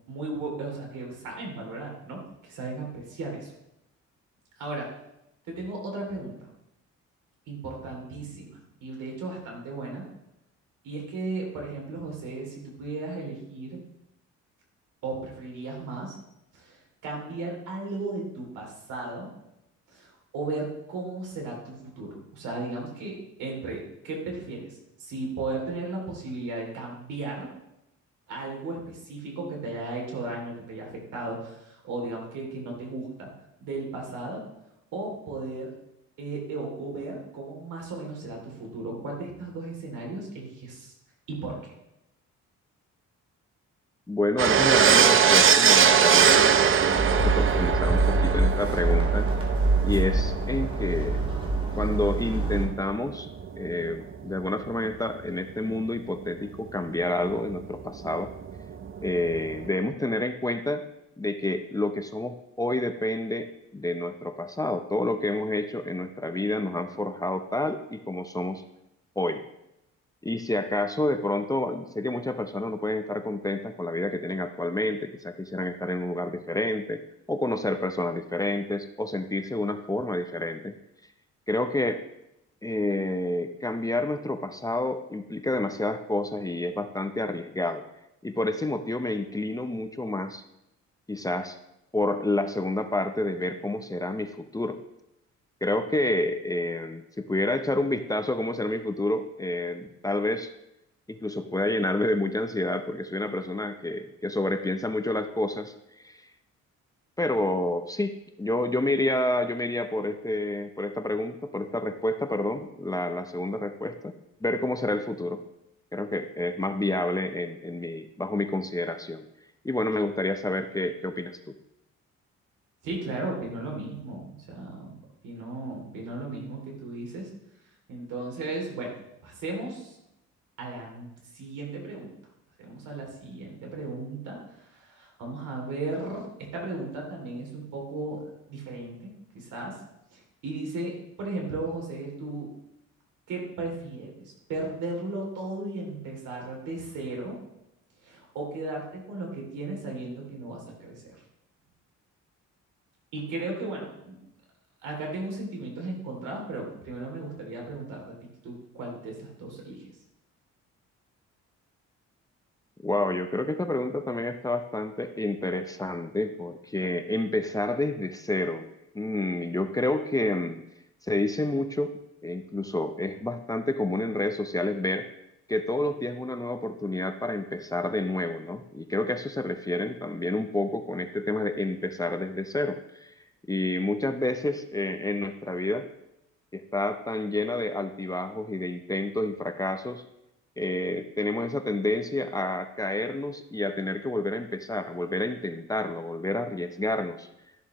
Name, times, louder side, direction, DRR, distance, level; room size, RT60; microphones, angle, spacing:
voice 1, 0.1-3.5 4.6-4.9 5.5-6.5 7.5-10.1 10.8-13.8 15.0-16.2 16.5-19.3 19.9-27.5 28.3-33.3 33.6-34.4 34.9-35.7 36.2-40.9 41.3-41.7 122.8-124.9 125.2-127.3 127.9-129.0 129.2-130.0 130.6-132.1 132.6-138.2 138.5-139.8 140.1-142.5 143.3-147.4 148.0-151.0 153.1-154.2 154.8-158.2 158.4-159.9, right 2 dB, 85° right, 0 dB, 2.9 m, -35 dB
voice 2, 44.1-46.6 46.9-49.3 49.8-51.2 51.8-53.3 53.6-58.3 59.0-60.8 61.2-68.6 69.2-69.4 70.2-80.7 81.5-82.0 82.6-87.8 88.2-90.4 91.1-91.6 91.9-94.8 95.6-100.5 101.1-105.7 106.0-106.2 107.2-114.1 114.4-115.4 115.9-119.3 119.6-121.6 162.8-168.7 168.9-170.6 171.1-171.9 172.2-175.1 175.5-183.1 183.5-185.9 186.5-190.0 190.6-197.3, left 2 dB, 10° left, 8 dB, 0.6 m, -29 dB
sound 1, 44.4-54.1 54.4-54.5 54.7-54.8 57.3-57.4 57.6-57.7 57.9-59.7, right 7 dB, 45° right, 0.6 m, -22 dB
sound 2, 47.0-52.7, right 2 dB, 15° right, 1.9 m, -25 dB
13.0 x 7.1 x 3.1 m, 0.85 s
cardioid pair, 90°, 30 cm